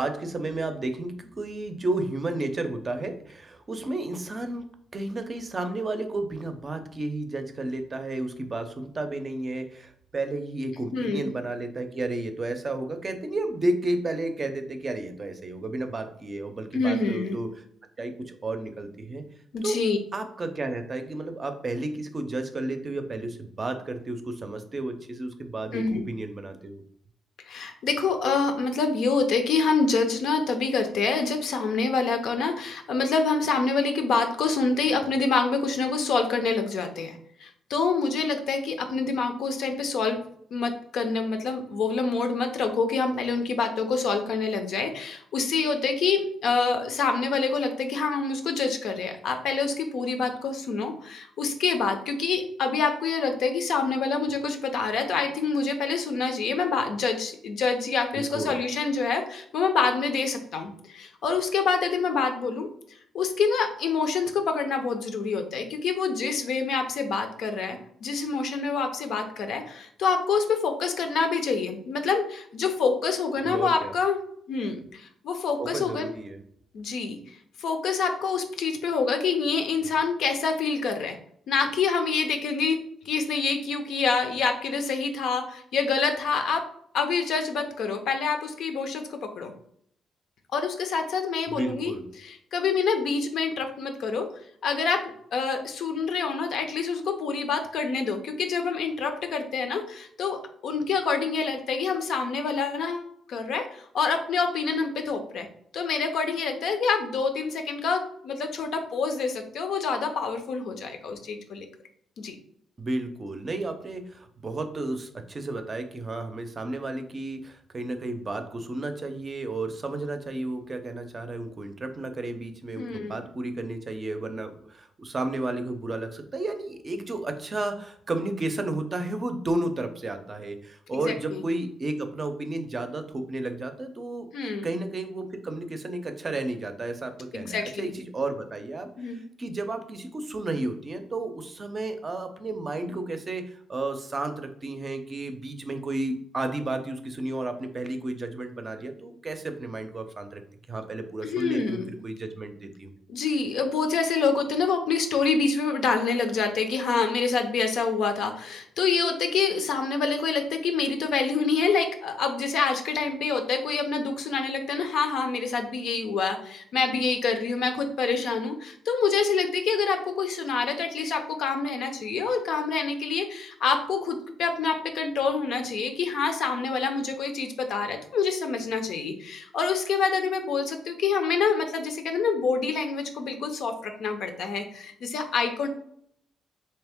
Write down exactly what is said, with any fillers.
आज के समय में आप देखेंगे कि कोई जो ह्यूमन नेचर होता है, उसमें इंसान कहीं न कहीं सामने वाले को बिना बात किए ही जज कर लेता है, उसकी बात सुनता भी नहीं है। पहले ही एक ओपिनियन हुँ, बना लेता है कि अरे ये तो ऐसा होगा, कहते नहीं हम देख के ही पहले कह देते हैं कि अरे ये तो ऐसा ही होगा, बिना बात किए और बल्कि हुँ, बाद में वो हुँ। तो सच्चाई कुछ और निकलती है। तो जी। आपका क्या रहता है कि मतलब आप पहले किसी को जज कर लेते हो या पहले उससे बात करते हो, उसको समझते हो अच्छे से, उसके बाद हुँ, एक हुँ। ओपिनियन बनाते हो? देखो अ, मतलब ये होता है कि हम जज ना तभी करते हैं जब सामने वाला का ना अ, मतलब हम सामने वाले की बात को सुनते ही अपने दिमाग में कुछ ना कुछ सॉल्व करने लग जाते हैं। तो मुझे लगता है कि अपने दिमाग को उस टाइम पे सॉल्व मत करने मतलब वो वाला मोड मत रखो कि हम पहले उनकी बातों को सॉल्व करने लग जाएँ। उससे ये होता है कि अ, सामने वाले को लगता है कि हाँ, हम उसको जज कर रहे हैं। आप पहले उसकी पूरी बात को सुनो, उसके बाद क्योंकि अभी आपको ये लगता है कि सामने वाला मुझे कुछ बता रहा है तो आई थिंक मुझे पहले सुनना चाहिए। मैं बात जज जज या फिर उसका बिल्कुल। सॉल्यूशन जो है वो मैं बाद में दे सकता हूँ। और उसके बाद अगर मैं बात बोलूँ, उसके ना इमोशंस को पकड़ना बहुत ज़रूरी होता है क्योंकि वो जिस वे में आपसे बात कर रहा है, जिस इमोशन में वो आपसे बात कर रहा है, तो आपको उस पे फ़ोकस करना भी चाहिए। मतलब जो फ़ोकस होगा ना वो और क्या, आपका हुँ, वो फ़ोकस फोकस होगा ज़रूरी है। जी, फ़ोकस आपका उस चीज़ पे होगा कि ये इंसान कैसा फ़ील कर रहा है, ना कि हम ये देखेंगे कि इसने ये क्यों किया, ये आपके लिए सही था या गलत था। आप अभी जज मत करो, पहले आप उसके इमोशंस को पकड़ो। और उसके साथ-साथ मैं ये बोलूँगी, बिल्कुल। कभी भी ना बीच में इंटरप्ट मत करो। अगर आप अ, सुन रहे हो ना तो एटलीस्ट उसको पूरी बात करने दो क्योंकि जब हम इंटरप्ट करते हैं ना, तो उनके अकॉर्डिंग ये लगता है कि हम सामने वाला ना कर रहा है और अपने ओपिनियन हम पे थोप रहा है। तो मेरे अकॉर्डिंग ये लगता है कि आप दो तीन सेकंड का मतलब छोटा पॉज़ दे सकते हो, वो ज़्यादा पावरफुल हो जाएगा उस चीज़ को लेकर। जी। बिल्कुल, नहीं आपने बहुत स अच्छे से बताया कि हाँ, हमें सामने वाले की कहीं न कहीं बात को सुनना चाहिए और समझना चाहिए वो क्या कहना चाह रहा है, उनको इंटरप्ट ना करें बीच में, उनको हुँ। बात पूरी करनी चाहिए वरना सामने वाले को बुरा लग सकता है। यानी एक जो अच्छा कम्युनिकेशन होता है वो दोनों तरफ से आता है और जब एग्ज़ैक्टली। कोई एक अपना ओपिनियन ज़्यादा थोपने लग जाता है तो कहीं हुँ। न कहीं वो फिर कम्युनिकेशन एक अच्छा रह नहीं जाता, ऐसा आपका कहना है। अच्छा एग्ज़ैक्टली। एक चीज़ और बताइए आप हुँ। कि जब आप किसी को सुन रही होती हैं तो उस समय अ, अपने माइंड को कैसे अ, शांत रखती हैं कि बीच में कोई आधी बात ही उसकी सुनी और आपने पहले ही कोई जजमेंट बना लिया तो कैसे अपने माइंड को आप शांत रखती हैं कि हाँ पहले पूरा सुन लेती हूँ फिर हुँ। कोई जजमेंट देती हूँ? जी, अ, बहुत से ऐसे लोग होते हैं ना वो अपनी स्टोरी बीच में डालने लग जाते हैं कि हाँ, मेरे साथ भी ऐसा हुआ था। तो ये होता है कि सामने वाले को ये लगता है कि मेरी तो वैल्यू नहीं है लाइक अ, अब जैसे आज के टाइम पे ये होता है कोई अपना दुःख सुनाने लगता है ना, हाँ, हाँ, मेरे साथ भी यही हुआ है, मैं भी यही कर रही हूँ, मैं खुद परेशान हूँ। तो मुझे ऐसा लगता है कि अगर आपको कोई सुना रहा है तो एटलीस्ट आपको काम रहना चाहिए और काम रहने के लिए आपको खुद पे अपने आप पे कंट्रोल होना चाहिए कि हाँ, सामने वाला मुझे कोई चीज़ बता रहा है तो मुझे समझना चाहिए। और उसके बाद अगर मैं बोल सकती हूँ कि हमें ना मतलब जैसे कहते हैं ना बॉडी लैंग्वेज को बिल्कुल सॉफ्ट रखना पड़ता है। जैसे आई कॉन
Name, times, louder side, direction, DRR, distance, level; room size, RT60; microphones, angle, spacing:
voice 1, 0.0-17.5 18.0-19.2 19.6-19.8 20.1-26.8 58.1-58.6 73.4-73.9 75.6-76.4 91.5-92.1 112.8-134.3 134.6-150.4 150.7-152.9, right 2 dB, 30° right, 7 dB, 0.5 m, -32 dB
voice 2, 10.9-11.3 16.7-17.4 19.5-20.0 25.7-26.0 27.5-40.2 40.5-62.7 63.1-74.2 74.5-76.1 76.7-81.2 81.5-82.8 83.0-86.6 86.9-89.5 90.5-94.3 94.6-105.5 105.7-111.7 112.2-112.4 122.8-123.2 131.0-131.4 134.3-134.7 137.3-137.9 139.0-139.2 151.2-151.9 153.1-185.7, left 5 dB, 75° left, 6 dB, 0.6 m, -27 dB
3.4 x 2.8 x 3.5 m, 0.67 s
cardioid pair, 110°, 0 cm